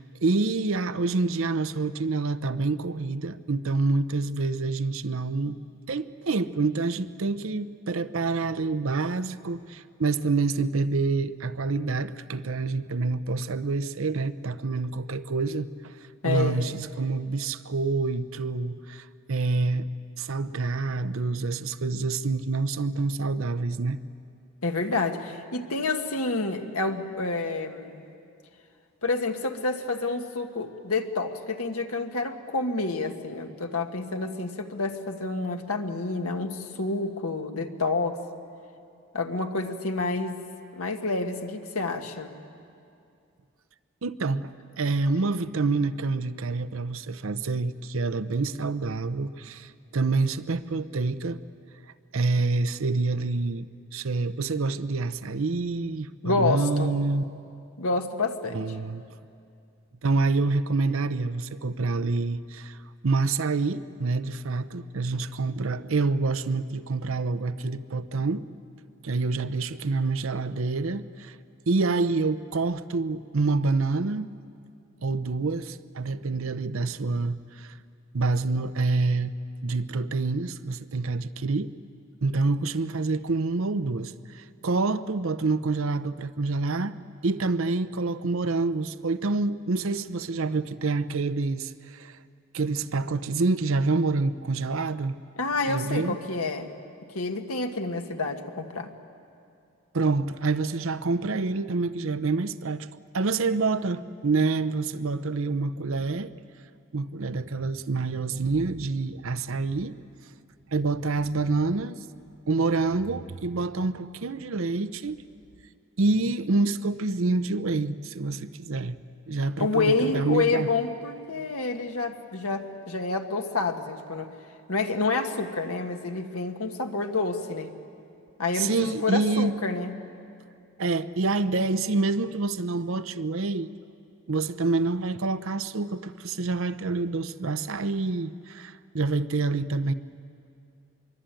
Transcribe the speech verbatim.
E a- hoje em dia a nossa rotina ela tá bem corrida, então muitas vezes a gente não tem tempo, então a gente tem que preparar ali o básico, mas também sem perder a qualidade, porque então a gente também não pode adoecer, né? Tá comendo qualquer coisa, É, lanches como biscoito, é, salgados, essas coisas assim que não são tão saudáveis, né? é verdade. E tem assim, é, o- é, por exemplo, se eu quisesse fazer um suco detox, porque tem dia que eu não quero comer, assim, eu, eu tava pensando assim, se eu pudesse fazer uma vitamina, um suco detox, alguma coisa assim mais, mais leve, assim, o que que você acha? Então, é uma vitamina que eu indicaria para você fazer, que ela é bem saudável, também super proteica, é, seria ali. che- Você gosta de açaí, Gosto, banana? gosto bastante. Hum, Então aí eu recomendaria você comprar ali um açaí, né? De fato, a gente compra. Eu gosto muito de comprar logo aquele potão, que aí eu já deixo aqui na minha geladeira. E aí eu corto uma banana ou duas, a depender ali da sua base no- é, de proteínas que você tem que adquirir. Então, eu costumo fazer com uma ou duas. Corto, boto no congelador para congelar e também coloco morangos. Ou então, não sei se você já viu que tem aqueles, aqueles pacotezinhos que já vem o morango congelado. Ah, eu Já sei qual viu? que é, que ele tem aqui na minha cidade para comprar. Pronto. Aí você já compra ele também, que já é bem mais prático. Aí você bota, né? Você bota ali uma colher, uma colher daquelas maiorzinha de açaí. Aí bota as bananas, o morango e bota um pouquinho de leite e um scoopzinho de whey, se você quiser. Já para O poder também whey, o whey é aumentar. bom porque ele já, já, já é adoçado, assim, tipo, não, não é, que- não é açúcar, né? Mas ele vem com sabor doce, né? Aí eu não preciso Sim, pôr e, açúcar, né? é, e a ideia em si, mesmo que você não bote whey, você também não vai colocar açúcar, porque você já vai ter ali o doce do açaí, já vai ter ali também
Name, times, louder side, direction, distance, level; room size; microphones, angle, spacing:
voice 1, 0.0-5.6 5.9-16.0 16.2-19.9 20.2-24.0 44.0-51.4 52.1-57.2 58.5-59.0 60.0-62.8 63.0-68.4 69.0-71.4 71.7-74.3 75.0-77.8 78.1-79.3 79.6-81.7 82.2-87.0 87.2-92.2 92.5-95.2 95.7-96.2 99.9-102.9 103.1-106.3 106.9-110.0 110.7-112.0 112.5-115.2 116.0-119.0 119.3-120.7 128.5-129.6 130.8-133.7 134.3-139.9, right 3 dB, 70° right, 0.7 m, -27 dB
voice 2, 16.2-16.6 24.6-28.0 29.0-38.2 39.1-40.4 40.7-42.3 56.2-56.9 57.8-58.6 95.4-96.7 97.1-98.9 119.6-124.3 124.7-127.7 128.4-129.9, left 3 dB, 85° left, 1.6 m, -28 dB
25.0 x 23.0 x 9.0 m
head